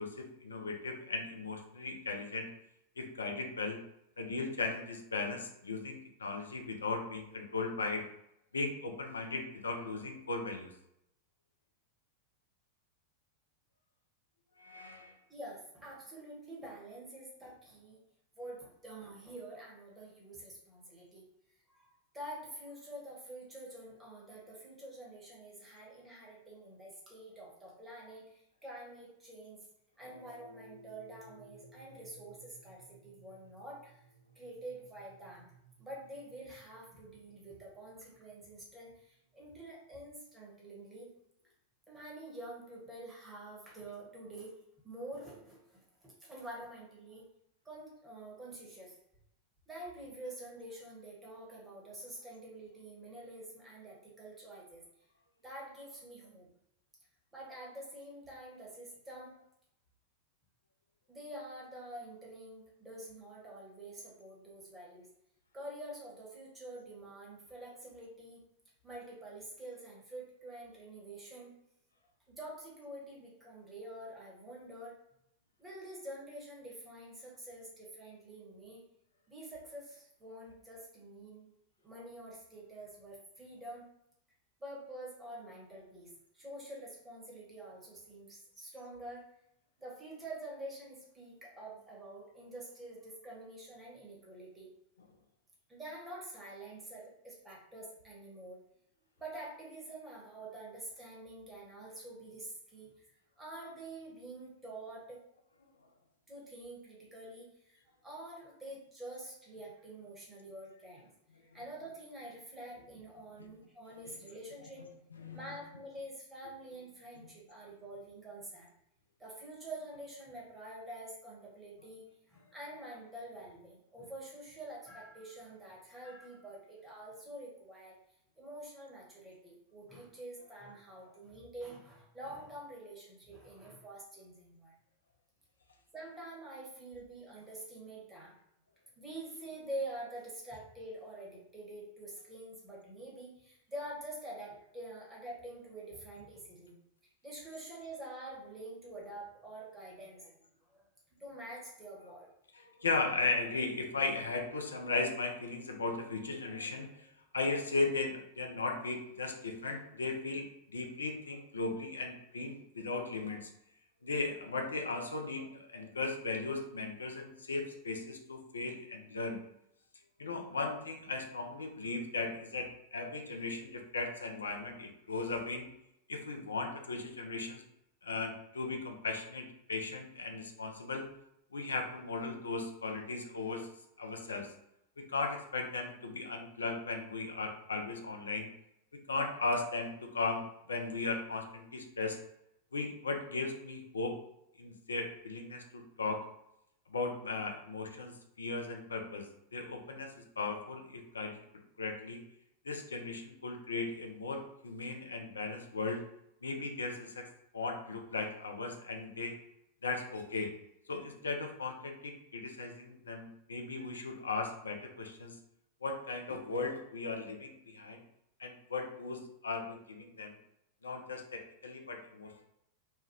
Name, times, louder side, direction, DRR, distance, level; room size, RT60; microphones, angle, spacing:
voice 1, 0.0-2.5 3.0-3.8 4.2-8.0 8.5-10.7 14.6-15.1 115.1-115.6 117.2-117.3 131.0-131.1 152.6-163.5 164.0-169.4 170.2-175.7 176.1-177.6 178.0-181.1 181.5-183.7 184.0-184.5 185.0-188.5 189.1-192.2 192.7-194.2 194.6-196.2 196.9-202.2 202.6-206.0 206.4-207.3 207.5-209.3 209.8-210.5 210.9-215.4 215.8-218.0 218.4-220.4 220.8-222.4, left 3 dB, 75° left, 4 dB, 0.5 m, -37 dB
voice 2, 15.3-18.0 18.4-21.3 21.7-29.7 30.0-34.0 34.3-35.5 35.8-41.1 41.9-44.6 44.8-47.3 47.6-49.0 49.7-54.8 55.4-56.5 57.3-59.4 61.1-65.1 65.5-68.4 68.8-71.5 72.3-75.0 75.6-78.8 79.3-81.5 81.8-83.8 84.6-89.3 89.8-94.7 95.7-98.6 99.2-105.2 106.3-111.1 111.4-114.9 115.3-118.7 119.2-128.0 128.4-134.7 135.9-138.3 139.0-146.7 147.2-150.4 150.7-150.8 151.2-152.3, right 1 dB, 10° right, -5 dB, 1.2 m, -47 dB
sound 1, 30.0-38.5, right 1 dB, 75° right, 1.3 m, -59 dB
3.3 x 2.2 x 2.9 m, 0.79 s
figure-of-eight pair, 90°, 0 cm